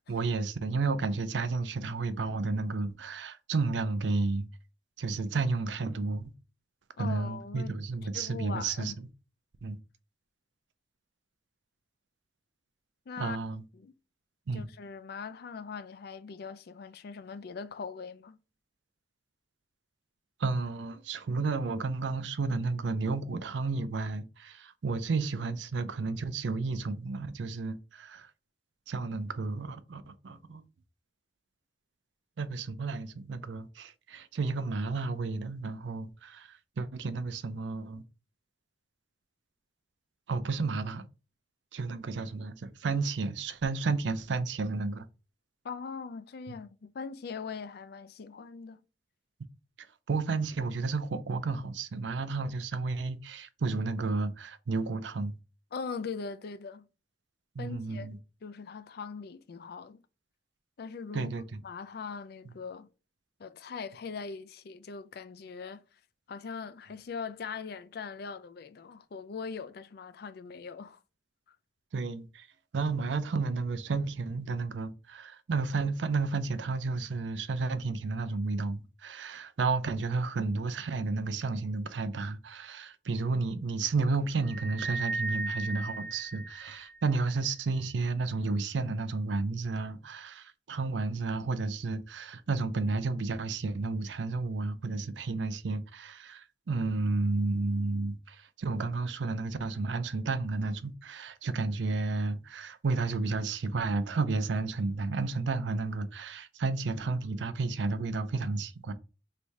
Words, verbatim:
我也是，因为我感觉加进去它会把我的那个重量给就是占用太多，可能嗯，会导致我吃不吃别的吃完。什么。嗯那啊就嗯。是麻辣烫的话，你还比较喜欢吃什么别的口味吗？嗯，除了我刚刚说的那个牛骨汤以外，我最喜欢吃的可能就只有一种了，就是叫那个呃那个什么来着，那个就一个麻辣味的，然后有点那个什么，哦，不是麻辣，就那个叫什么来着，番茄酸酸甜番茄的那个。哦，这嗯样，番茄我也还蛮喜欢的。不过番茄我觉得是火锅更好吃，麻辣烫就稍微不如那个牛骨汤。嗯，对的，对的，番茄嗯，就是它汤底挺好的，但是如果对对对。麻辣烫那个呃菜配在一起，就感觉好像还需要加一点蘸料的味道。火锅有，但是麻辣烫就没有。对，然后麻辣烫的那个酸甜的那个那个番番那个番茄汤就是酸酸甜甜的那种味道，然后感觉和很多菜的那个相性都不太搭。比如你你吃牛肉片，你可能酸酸甜甜的还觉得好吃，那你要是吃一些那种有馅的那种丸子啊、汤丸子啊，或者是那种本来就比较咸的午餐肉啊，或者是配那些嗯，就我刚刚说的那个叫什么鹌鹑蛋的那种。就感觉味道就比较奇怪了，特别是鹌鹑蛋，鹌鹑蛋和那个番茄汤底搭配起来的味道非常奇怪。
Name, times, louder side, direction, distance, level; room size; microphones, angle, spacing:
voice 1, 0.1-4.5 5.0-6.3 7.0-8.9 9.6-9.8 13.2-13.6 14.5-14.7 20.4-28.3 28.9-30.6 32.4-38.0 40.3-41.0 41.7-45.1 46.5-46.6 50.1-55.3 57.6-58.2 61.1-61.4 71.9-72.5 72.7-108.9, right 3 dB, 90° right, 0.5 m, -32 dB
voice 2, 7.0-7.8 8.1-9.0 13.1-13.4 13.7-13.9 14.5-18.4 45.6-48.8 55.7-56.9 57.6-58.1 58.4-60.0 60.8-61.3 61.6-62.9 63.4-65.8 66.3-71.0, left 5 dB, 60° left, 0.4 m, -41 dB
sound 1, 84.4-87.1, right 3 dB, 65° right, 0.8 m, -36 dB
3.3 x 2.7 x 4.5 m
head